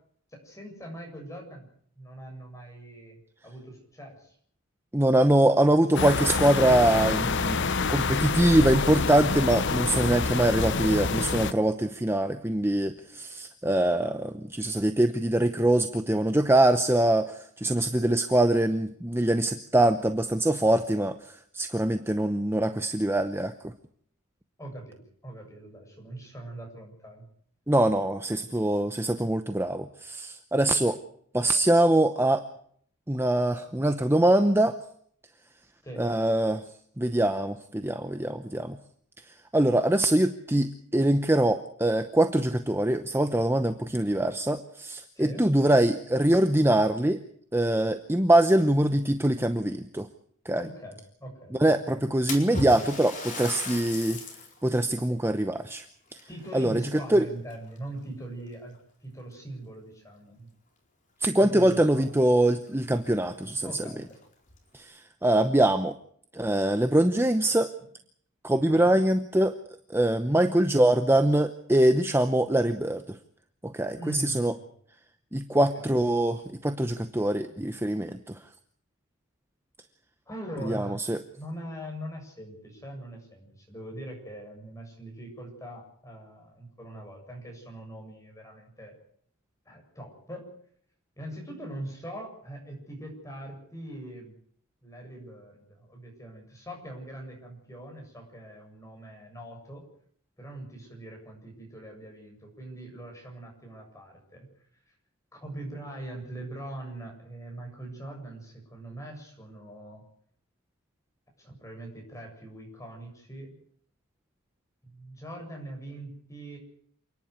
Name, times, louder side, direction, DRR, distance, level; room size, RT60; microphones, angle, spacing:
voice 1, 0.3-1.7 2.0-4.3 5.4-5.6 24.6-27.3 35.8-36.1 45.2-45.5 50.6-52.0 56.3-58.7 59.0-60.5 61.4-62.1 63.6-64.2 68.5-69.0 70.2-70.6 73.9-74.6 75.5-75.9 80.3-81.0 81.4-89.0 89.7-90.5 91.2-94.3 94.8-99.9 100.4-104.5 105.3-110.0 111.4-113.6 114.8-116.6, right 1 dB, 15° left, 1 dB, 7.4 m, -42 dB
voice 2, 4.9-7.6 7.9-23.7 27.7-31.0 31.3-32.4 33.1-34.8 36.0-36.6 37.0-38.8 39.3-47.2 47.5-50.1 50.4-50.6 51.6-54.2 54.6-55.9 56.5-57.2 61.2-63.7 64.7-65.9 66.3-67.7 68.4-69.6 69.9-73.2 73.6-74.5 75.3-78.4 80.6-81.2, right 1 dB, 10° right, 9 dB, 0.8 m, -23 dB
sound 1, 5.9-11.5, left 4 dB, 55° left, 0.9 m, -27 dB
Splash splatter, 52.3-54.6 55.1-55.2 56.1-57.1 57.5-57.9 58.7-58.8 59.3-59.4 61.6-61.7 62.0-62.1 62.7-62.8 63.2-63.3 64.0-64.6, left 2 dB, 35° left, 4.6 m, -37 dB
28.5 x 11.0 x 9.7 m, 0.63 s
head